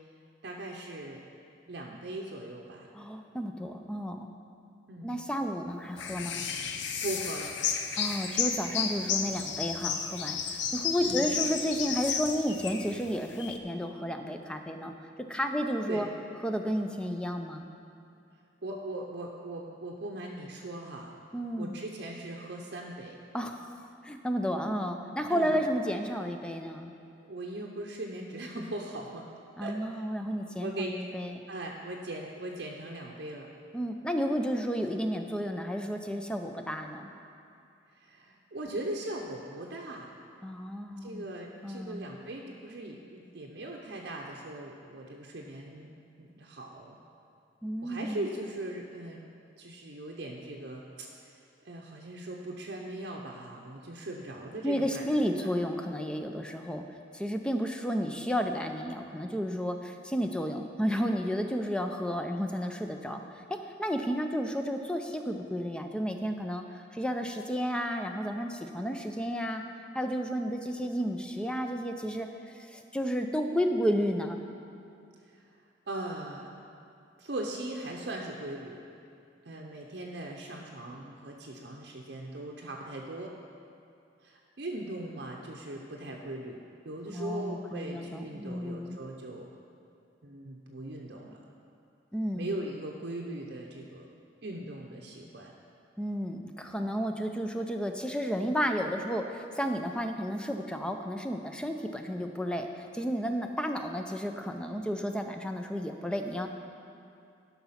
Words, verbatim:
大概是两杯左右吧。哦，那么多，哦。那嗯。下午呢，还喝吗？不喝了。哦，只有早上就是说那两杯哈，喝完。你会不会觉得是不是最近还是说你以前其实也是每天都喝两杯咖啡呢？这咖啡就是说对。喝的跟以前一样吗？我我我我我不瞒你说哈，我嗯。之前是喝三杯。哦，那么多，哦，那后来为什么嗯。减少了一杯呢？我因为不是睡眠质量不好吗？哦，然后你减少了一我给杯。哎，我减我减成两杯了。嗯，那你会不会就是说有一点点作用呢？还是说其实效果不大呢？我觉得效果不大。这哦，个这个嗯。两杯它不是也也没有太大的说我这个睡眠，嗯，好。我还是嗯。就是，嗯，就是有点这个，呃，好像说不吃安眠药吧哈，可能就睡不着的这种感是一个心理觉。作用，可能也有的时候，其实并不是说你需要这个安眠药，可能就是说心理作用，然后你觉得就是要喝，然后才能睡得着。诶，那你平常就是说这个作息规不规律呀？就每天可能睡觉的时间呀，然后早上起床的时间呀，还有就是说你的这些饮食呀，这些其实就是都规不规律呢？呃，作息还算是规律。呃，每天的上床和起床的时间都差不太多。运动嘛，就是不太规律，有的时候哦，可以会运动，去运动，有的时嗯。候就，嗯，不运动了。没有嗯。一个规律的这个运动的习惯。嗯，可能我觉得就是说这个其实人吧，有的时候像你的话，你可能睡不着，可能是你的身体本身就不累。其实你的脑大脑呢，其实可能就是说在晚上的时候也不累，你要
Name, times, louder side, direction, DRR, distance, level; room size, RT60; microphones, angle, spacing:
voice 1, 0.4-1.2 1.7-2.9 4.9-5.1 7.0-7.6 11.0-11.2 15.9-16.1 18.6-21.1 21.6-23.2 25.3-25.5 27.2-29.3 29.6-30.0 30.4-30.9 31.5-33.5 38.0-40.2 41.0-45.9 46.2-47.0 47.8-49.2 49.6-51.4 51.6-55.1 55.4-55.5 75.2-75.6 75.9-76.5 77.2-78.8 79.4-83.3 84.2-89.5 90.2-91.5 92.4-94.1 94.4-95.5, right 1 dB, 60° right, -1 dB, 0.7 m, -39 dB
voice 2, 2.9-4.3 5.0-6.5 8.0-14.9 15.3-16.1 16.4-17.7 21.3-21.8 23.3-26.9 29.6-31.4 33.7-37.1 40.4-41.3 41.6-42.1 47.6-48.3 54.6-56.8 57.1-63.2 63.5-69.6 69.9-74.5 87.1-89.0 92.1-92.5 96.0-106.5, equal, 5° left, 4 dB, 0.5 m, -32 dB
sound 1, 6.0-13.6, left 6 dB, 75° left, 0.7 m, -33 dB
11.5 x 5.8 x 5.7 m, 2.5 s
head